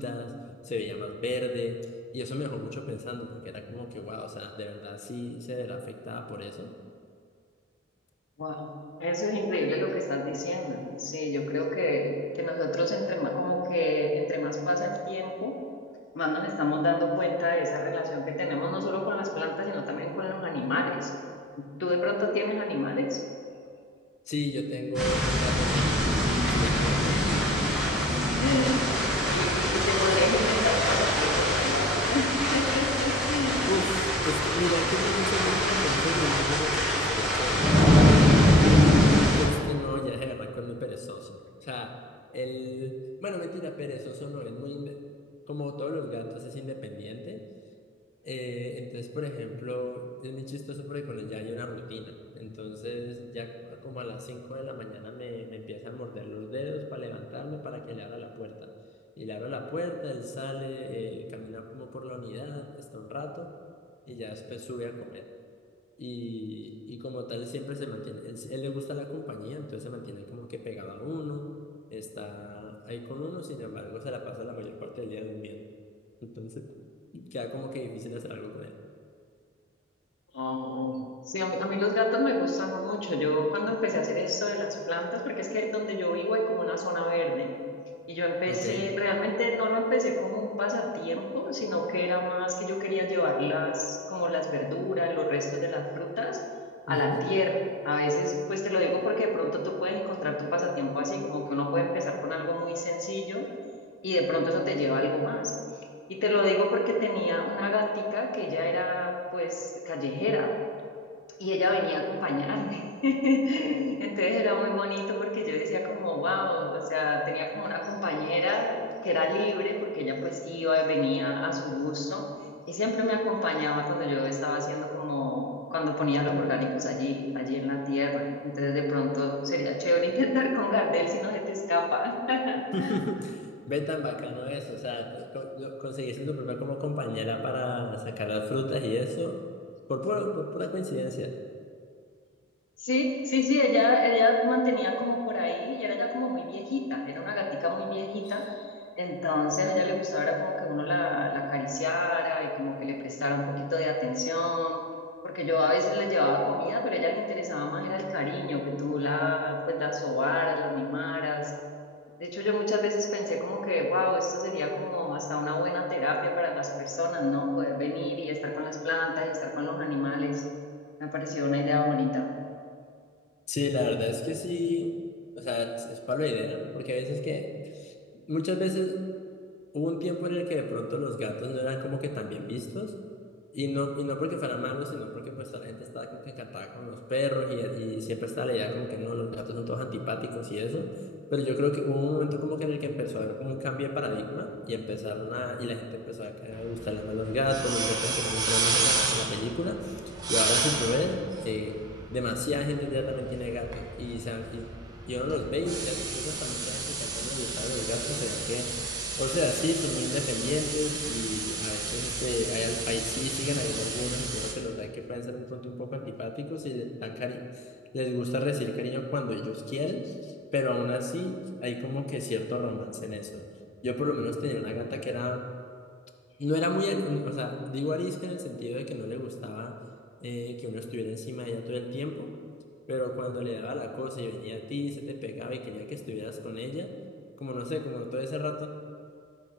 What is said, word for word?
se veía más verde, y eso me dejó mucho pensando, porque era como que, wow, o sea, de verdad sí se verá afectada por eso. Wow, eso es increíble lo que estás diciendo. Sí, yo creo que, que nosotros entre más, como que entre más pasa el tiempo, más nos estamos dando cuenta de esa relación que tenemos no solo con las plantas, sino también con los animales. ¿Tú de pronto tienes animales? Sí, yo tengo un gato y una gata. ¿Y, y te podrías inventar pasatiempos? Uf, pues mira, que no me gusta mucho porque es que no, ya es verdad que es muy perezoso. O sea, el... Bueno, mentira, perezoso no, es muy... inde- Como todos los gatos, es independiente. Eh, entonces, por ejemplo, es muy chistoso porque con él ya hay una rutina. Entonces, ya como a las cinco de la mañana me, me empieza a morder los dedos para levantarme para que le abra la puerta. Y le abro la puerta, él sale, eh, camina como por la unidad, está un rato y ya después sube a comer. Y, y como tal siempre se mantiene, él, él le gusta la compañía, entonces se mantiene como que pegado a uno, está ahí con uno, sin embargo se la pasa la mayor parte del día durmiendo. Entonces queda como que difícil hacer algo con él. Oh, sí, a mí, a mí los gatos me gustan mucho. Yo cuando empecé a hacer esto de las plantas, porque es que donde yo vivo hay como una zona verde, y yo Ok, empecé, realmente no lo empecé como un pasatiempo, sino que era más que yo quería llevar las, como las verduras, los restos de las frutas a la ujú, tierra. A veces, pues te lo digo porque de pronto tú puedes encontrar tu pasatiempo así, como que uno puede empezar con algo muy sencillo y de pronto eso te lleva a algo más. Y te lo digo porque tenía una gatica que ella era pues callejera y ella venía a acompañarme. Entonces era muy bonito porque yo decía como, wow, o sea, tenía como una compañera que era libre porque ella pues iba y venía a su gusto y siempre me acompañaba cuando yo estaba haciendo como, cuando ponía los orgánicos allí, allí en la tierra. Entonces de pronto sería chévere intentar con Gardel si no se te escapa. ve tan bacano eso, o sea, co- lo- conseguiste tu propia como compañera para sacar las frutas y eso, por pura, por pura coincidencia. Sí, sí, sí, ella, ella mantenía como por ahí y era ya como muy viejita, era una gatica muy viejita, entonces a ella le gustaba era como que uno la, la acariciara y como que le prestara un poquito de atención, porque yo a veces le llevaba comida, pero a ella le interesaba más era el cariño, que tú la, pues, la sobaras, la mimaras. De hecho, yo muchas veces pensé como que, wow, esto sería como hasta una buena terapia para las personas, ¿no? Poder venir y estar con las plantas y estar con los animales. Me pareció una idea bonita. Sí, la verdad es que sí, o sea, es, es para la idea, porque a veces que, muchas veces hubo un tiempo en el que de pronto los gatos no eran como que tan bien vistos, y no, y no porque fueran malos, sino porque pues la gente estaba como que encantada con los perros, y, y siempre estaba la idea como que no, los gatos son todos antipáticos y eso, pero yo creo que hubo un momento como que en el que empezó a haber como un cambio de paradigma, y empezaron a, y la gente empezó a, a gustarle más los gatos, los gatos empezaron a entrar más en la, en la película, y ahora si tú ves, eh, demasiada gente ya también tiene gatos y, se, y, y uno los ve y ya incluso hasta mucha gente que antes no le gustaba los gatos, se ve que, o sea, sí, son muy independientes y a veces este, hay, hay, sí siguen habiendo algunos algunos que los hay que pueden ser un pronto un poco antipáticos y les dan cariño, les gusta recibir cariño cuando ellos quieren, pero aún así hay como que cierto romance en eso. Yo por lo menos tenía una gata que era no era muy, o sea, digo arisca en el sentido de que no le gustaba eh, que uno estuviera encima de ella todo el tiempo, pero cuando le daba la cosa y venía a ti, se te pegaba y quería que estuvieras con ella, como no sé, como todo ese rato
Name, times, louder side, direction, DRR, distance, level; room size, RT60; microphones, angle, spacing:
voice 1, 0.0-1.8 2.1-6.7 24.3-26.0 26.5-27.3 33.6-38.8 39.4-41.9 42.3-43.0 43.2-45.0 45.5-47.4 48.2-58.7 59.2-63.5 64.1-65.2 66.0-71.5 71.9-75.6 76.2-76.7 77.1-78.7 88.5-88.9 96.9-97.2 132.7-139.4 139.9-141.3 148.3-148.4 173.5-175.0 175.4-177.9 178.3-179.0 179.7-182.9 183.5-190.9 191.3-200.0 200.3-201.8 202.1-204.7 205.1-208.7 209.2-217.4 217.9-223.5 223.8-225.5 226.4-229.7 230.2-232.3 232.9-236.9 237.4-238.7, left 2 dB, 40° left, 6 dB, 0.4 m, -33 dB
voice 2, 8.4-8.7 9.0-15.6 16.1-21.1 21.6-23.2 27.0-27.3 28.4-33.7 80.3-87.5 88.1-96.4 96.9-97.6 97.8-103.5 104.0-105.5 106.1-110.5 111.4-122.2 122.7-133.0 142.8-148.4 149.0-154.8 155.2-161.5 162.2-170.4 171.0-172.3, left 2 dB, 85° left, 4 dB, 0.7 m, -28 dB
sound 1, 24.9-39.4, left 1 dB, 5° right, 0.9 m, -24 dB
sound 2, 196.5-214.5, right 4 dB, 20° right, 0.5 m, -32 dB
7.0 x 3.8 x 4.9 m, 2.2 s
head